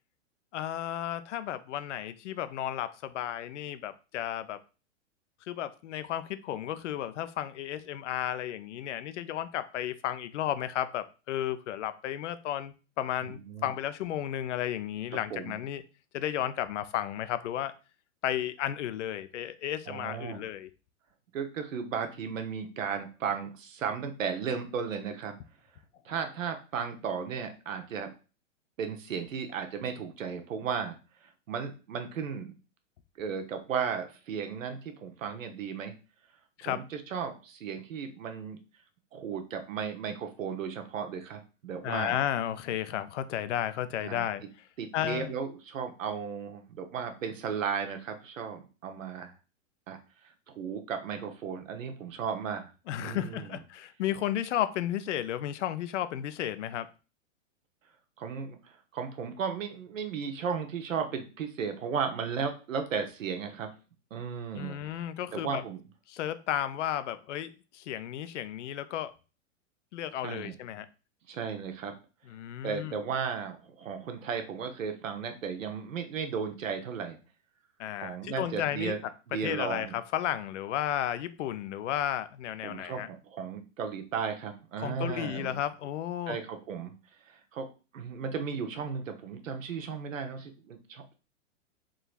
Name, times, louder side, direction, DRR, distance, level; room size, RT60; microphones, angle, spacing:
voice 1, 0.5-4.6 5.4-15.8 16.1-17.7 18.2-20.7 36.6-36.8 41.8-44.7 44.9-45.3 52.9-56.9 64.5-65.6 66.1-69.1 69.9-70.9 72.3-73.0 77.8-78.9 79.4-83.1 84.8-86.4, left 11 dB, 65° left, 13 dB, 0.5 m, -33 dB
voice 2, 13.2-13.7 15.3-15.5 19.9-20.4 21.3-25.4 26.0-28.1 28.8-31.0 31.5-32.5 33.2-35.9 36.6-38.6 39.1-42.2 44.0-44.3 44.8-49.3 49.9-50.0 50.5-52.7 53.0-53.6 58.2-63.7 64.1-64.8 65.3-65.8 70.2-70.5 71.3-72.0 72.6-77.2 78.0-79.0 79.3-79.9 82.6-85.5 86.3-86.9 87.3-87.7 87.9-91.1, right 6 dB, 80° right, 6 dB, 0.8 m, -35 dB
3.8 x 3.2 x 2.4 m, 0.33 s
hypercardioid pair, 115°, 39 cm